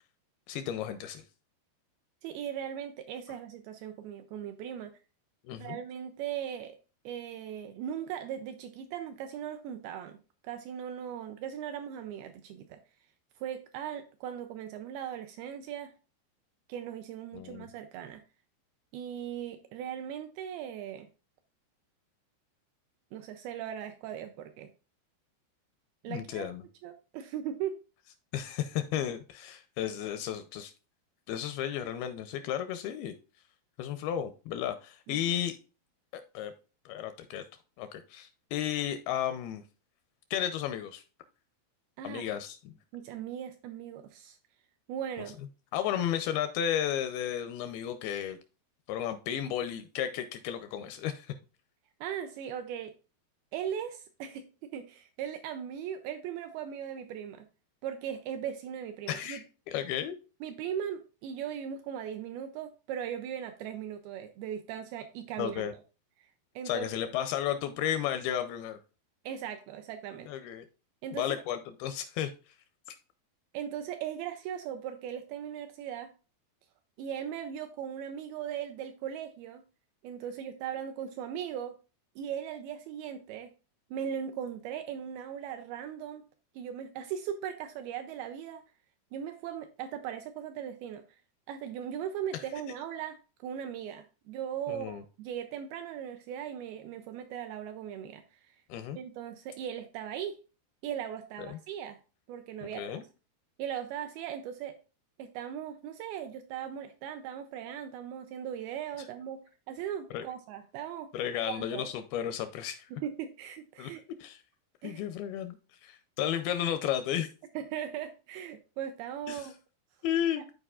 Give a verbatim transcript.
Sí, tengo gente así. Sí, y realmente esa es la situación con mi, con mi prima. Ujú. Realmente eh, nunca, desde chiquitas no- casi no nos juntaban, casi no, no, casi no éramos amigas de chiquitas. Fue al- cuando comenzamos la adolescencia que nos hicimos mucho más Mm. cercanas. Y realmente, no sé, se lo agradezco a Dios porque la quiero Entiendo. mucho. Es- Eso, es- eso es bello realmente. Sí, claro que sí. Es un flow, ¿verdad? Y... eh, eh, espérate, quieto. Ok. Y... am, ¿qué de tus amigos? Ah, Amigas. mis amigas, amigos. No sé. Bueno. Ah, bueno, me mencionaste de, de un amigo que fueron a pinball y ¿qué, qué, qué, qué es lo que con ese? Ah, sí, ok. Él es, él es amigo, él primero fue amigo de mi prima, porque es vecino de mi prima. Mi, Ok. mi prima y yo vivimos como a diez minutos, pero ellos viven a tres minutos de, de distancia y Ok. caminando. O sea, que si le Entonces, pasa algo a tu prima, él llega primero. exacto, exactamente. Ok. Entonces, Vale cuarto, entonces. entonces es gracioso porque él está en mi universidad y él me vio con un amigo de él del colegio, entonces yo estaba hablando con su amigo y él al día siguiente me lo encontré en un aula random que yo me, así súper casualidad de la vida, yo me fui, a me- hasta parece cosas del destino, hasta yo, yo me fui a meter a un aula con una amiga, yo Mm, llegué temprano a la universidad y me, me fui a meter al aula con mi amiga, ujú. entonces, y él estaba ahí y el aula estaba Ok. vacía porque no había Ok. clase. Y el aula estaba vacía, entonces estábamos, no sé, yo estaba molestando, estábamos fregando, estábamos haciendo videos, estábamos haciendo Fre- cosas, estábamos Fregando, yo no jugando. supero esa presión. ¿Y qué fregando? Están limpiando unos trates. Pues estábamos,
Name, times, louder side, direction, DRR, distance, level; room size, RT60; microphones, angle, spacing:
voice 1, 0.5-1.2 5.5-5.8 17.3-17.7 26.1-26.6 28.3-30.7 31.3-33.1 33.8-35.6 36.1-36.5 36.9-37.4 37.8-39.6 40.3-41.0 42.0-42.7 45.7-48.4 48.9-51.3 59.1-60.2 65.4-65.7 66.7-68.8 70.3-70.7 71.1-72.3 72.9-73.0 94.7-95.0 98.7-99.0 101.4-101.6 102.6-103.0 110.1-110.3 111.1-112.9 113.8-113.9 114.2-114.4 114.8-115.6 115.8-117.3 119.3-119.5 120.0-120.4, left 10 dB, 80° left, 9 dB, 2.3 m, -33 dB
voice 2, 2.2-4.9 5.6-6.8 7.1-10.2 10.4-12.8 13.4-15.9 16.7-18.2 18.9-21.1 23.1-24.7 26.0-26.5 26.8-27.8 35.1-35.2 42.0-42.3 42.9-44.4 44.9-45.4 52.0-52.9 53.5-57.5 57.8-59.4 60.4-65.6 66.6-66.9 69.3-70.3 71.0-71.4 73.5-76.1 77.0-79.6 80.0-81.8 82.2-83.5 83.9-86.2 86.6-88.6 89.1-91.0 91.5-98.6 99.0-100.4 100.8-102.0 102.3-103.0 103.6-104.8 105.2-109.4 109.7-111.1 111.5-111.9 112.9-114.0 114.8-115.0 117.6-119.5, right 9 dB, 80° right, 8 dB, 2.2 m, -38 dB
12.5 x 4.6 x 2.3 m, 0.33 s
omnidirectional pair, 4.7 m